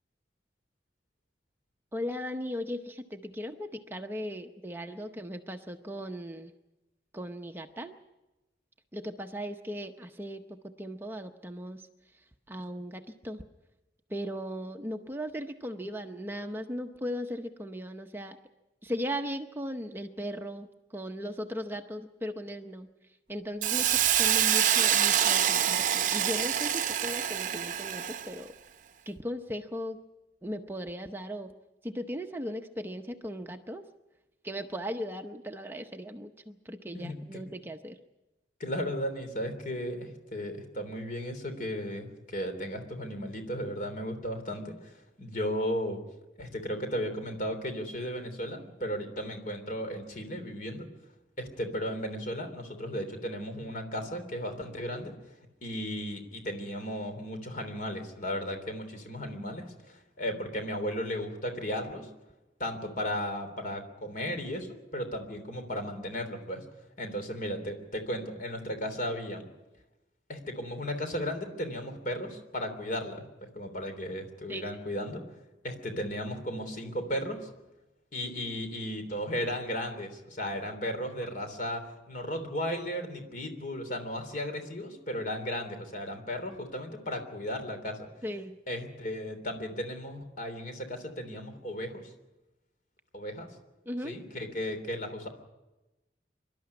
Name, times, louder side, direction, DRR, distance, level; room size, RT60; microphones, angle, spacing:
voice 1, 1.9-6.5 7.1-8.0 8.9-13.4 14.1-18.4 18.8-28.5 29.1-30.0 30.4-31.5 31.8-33.8 34.4-38.0 74.5-74.6 88.2-88.6 93.9-94.2, equal, 10° right, 5 dB, 0.7 m, -37 dB
Hiss, 23.6-28.3, right 10 dB, 45° right, 0.7 m, -26 dB
voice 2, 36.9-37.4 38.6-46.0 46.4-50.9 51.4-55.2 55.6-62.1 62.6-66.6 67.0-69.5 70.3-75.2 75.6-77.5 78.1-88.1 88.7-92.1 93.1-93.5 94.0-95.3, equal, 50° left, 7 dB, 3.3 m, -35 dB
25.5 x 12.0 x 9.6 m, 1.0 s
head